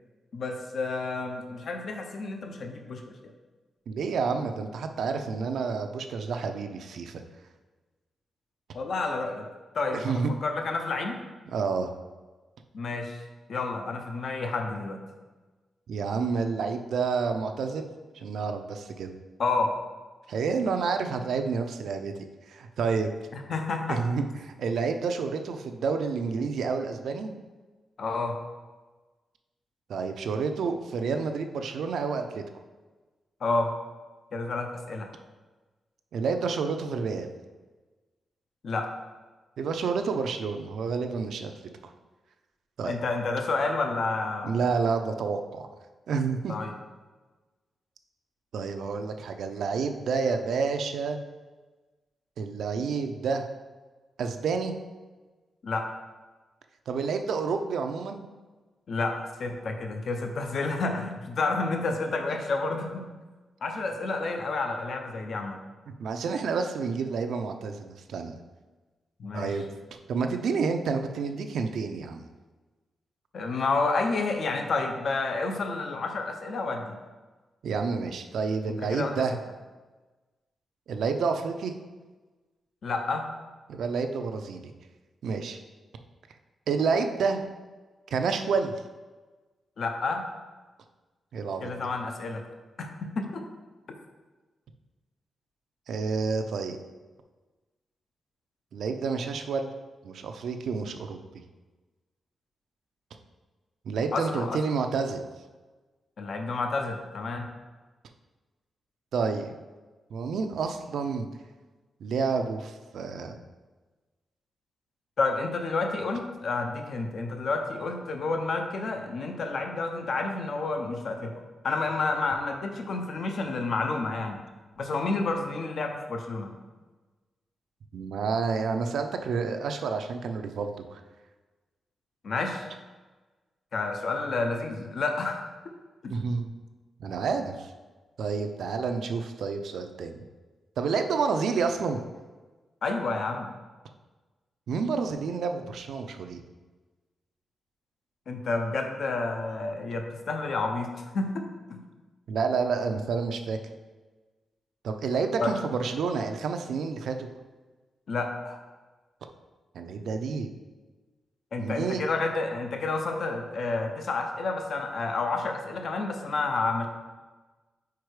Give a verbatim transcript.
بس آه، مش عارف ليه حسيت ان انت مش هتجيب بوشكاش يعني. ليه يا عم؟ ده انت حتى عارف ان انا بوشكاش ده حبيبي في فيفا. والله على رأيك. طيب افكر لك انا في لعيب. اه. ماشي يلا، انا في دماغي حد دلوقتي. يا عم اللعيب ده معتزل عشان نعرف بس كده. اه. حلو، انا عارف هتلعبني نفس لعبتي. طيب. اللعيب ده شهرته في الدوري الانجليزي او الاسباني؟ اه. طيب شهرته في ريال مدريد، برشلونة او اتلتيكو؟ اه. كده ثلاث اسئله. اللعيب ده شهرته في الريال؟ لا. يبقى شهرته برشلونة، هو غالبا مش اتلتيكو. طيب. انت انت ده سؤال ولا؟ لا لا، ده توقع. طيب. طيب هقول لك حاجة، اللعيب ده يا باشا، اللعيب ده اسباني؟ لا. طب اللعيب ده اوروبي عموما؟ لا، ستة كده كده ست اسئله. مش تعرف ان انت اسئلتك وحشه برضه؟ عشر اسئله قليل قوي على لعبه زي دي عامه. ما عشان احنا بس بنجيب لعيبة معتزلة، استنى. طيب. ماشي. طب ما تديني هنت، انا كنت مديك هنتين يا عم. ما هو اي يعني، طيب آه، اوصل للعشر اسئله ودي. يا عم ماشي. طيب انت كده اللعيب قلت ده، ستة. اللعيب ده افريقي؟ لا. يبقى اللعيب ده برازيلي. ماشي. اللعيب ده كان اشول؟ لا. ايه العبط كده ده؟ ثمان اسئله. آه طيب. اللعيب ده مش اشول ومش افريقي ومش اوروبي. اللعيب ده انت قلت اصلا لي اصلا معتزل. اللعيب ده معتزل تمام. طيب هو مين اصلا لعبه في؟ طيب انت دلوقتي قلت هديك انت انت دلوقتي قلت جوه دماغك كده ان انت اللعيب دوت انت عارف ان هو مش في اتلتيكو. انا ما ما ما ما اديتش كونفirmation للمعلومه يعني. بس هو مين البرازيليين اللي لعبوا في برشلونه؟ ما يعني انا سألتك اشول عشان كان ريفالدو. ماشي. كسؤال لذيذ لا. انا عارف. طيب تعالى نشوف، طيب سؤال تاني. طب اللعيب ده برازيلي اصلا؟ ايوه يا عم. مين برازيليين لعبوا في برشلونة مشهورين؟ انت بجد يا بتستهبل يا عبيط. لا لا لا، انا فعلا مش فاكر. طب اللعيب ده كان في طيب. برشلونة الخمس سنين اللي فاتوا؟ لا. يعني اللعيب ده دي انت انت مين؟ كده لغايه انت كده وصلت آه، تسع اسئله بس انا آه، او عشر اسئله كمان بس انا هعمل.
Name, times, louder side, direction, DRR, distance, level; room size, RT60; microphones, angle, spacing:
voice 1, 0.3-3.3 8.7-9.5 9.7-11.2 12.7-15.0 19.4-19.7 23.3-24.0 28.0-28.4 33.4-33.7 34.3-35.1 38.6-38.9 42.8-44.6 46.5-46.7 55.6-55.9 58.9-63.1 63.6-65.6 69.2-69.5 73.3-77.0 78.7-79.2 82.8-83.3 89.8-90.2 91.6-92.4 92.8-93.4 104.1-104.6 106.2-107.5 115.2-121.3 121.6-124.4 124.8-126.6 132.2-132.7 133.7-135.3 136.0-136.1 142.8-143.5 148.3-151.8 155.4-155.5 158.1-158.6 161.5-166.9, left 3 dB, 55° left, 4 dB, 0.6 m, -30 dB
voice 2, 3.9-7.2 9.9-10.3 11.5-11.9 15.9-17.9 18.1-19.1 20.3-22.1 22.5-23.1 23.9-27.3 29.9-32.4 36.1-37.3 39.6-41.5 41.8-41.9 42.8-43.0 44.4-45.7 46.1-46.5 48.5-51.2 52.4-53.5 54.2-54.7 56.9-58.3 66.0-68.4 69.3-69.7 70.1-72.2 77.6-79.3 80.9-81.7 83.7-84.7 85.2-85.6 86.7-87.4 88.1-88.7 91.3-91.8 95.9-96.8 98.7-99.7 100.0-101.2 103.9-105.2 109.1-109.5 110.1-111.3 112.0-113.3 127.9-131.0 136.1-136.5 137.0-137.7 138.2-140.1 140.8-142.0 144.7-146.4 152.3-153.6 154.8-157.3 159.7-160.5 161.6-162.0, right 5 dB, 75° right, 6 dB, 0.5 m, -29 dB
4.7 x 4.4 x 4.8 m, 1.3 s
wide cardioid pair, 155°, 0 cm